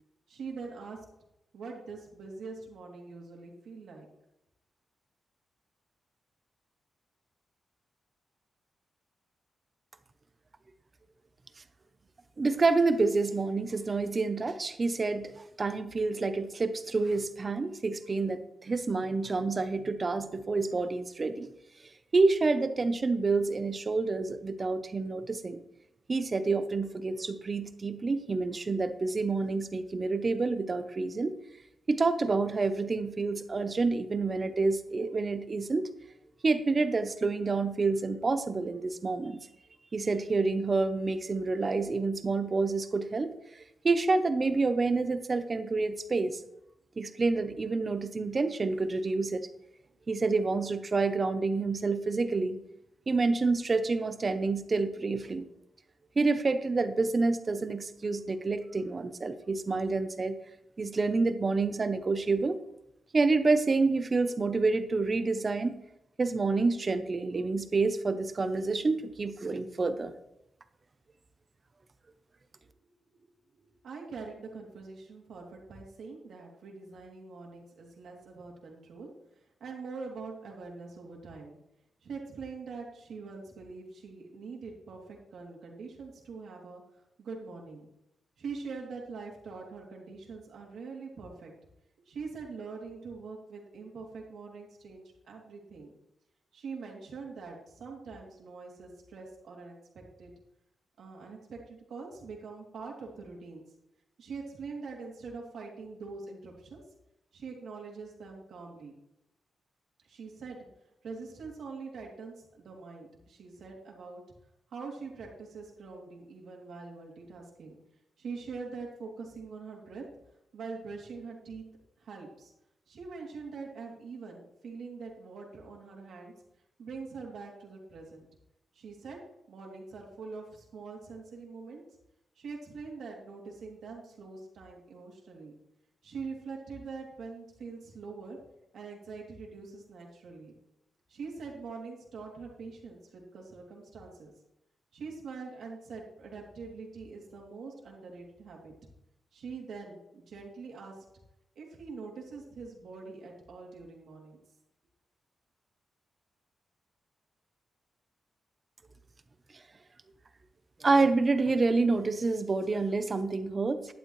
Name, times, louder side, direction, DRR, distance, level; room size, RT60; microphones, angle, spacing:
voice 1, 0.3-1.0 1.5-4.1 73.6-79.1 79.4-81.6 82.0-87.9 88.4-91.5 92.0-95.9 96.5-100.3 101.0-103.6 104.2-106.8 107.3-108.9 110.0-110.6 111.0-114.2 114.7-117.8 118.2-120.0 120.5-121.6 122.0-122.5 122.9-126.3 126.8-128.3 128.7-129.2 129.5-131.8 132.4-135.5 136.0-138.4 138.7-140.5 141.1-144.3 144.9-148.7 149.3-151.0 151.5-154.4, right 4 dB, 70° right, -2 dB, 3.0 m, -44 dB
voice 2, 12.4-21.5 22.1-25.6 26.1-31.3 31.9-35.9 36.4-39.4 39.9-43.3 43.8-46.4 47.0-49.5 50.1-52.6 53.1-55.4 56.2-60.4 60.8-62.6 63.1-65.8 66.2-70.1 160.8-163.9, right 3 dB, 25° right, 11 dB, 0.7 m, -28 dB
11.5 x 11.0 x 3.2 m, 0.84 s
wide cardioid pair, 175°, 0 cm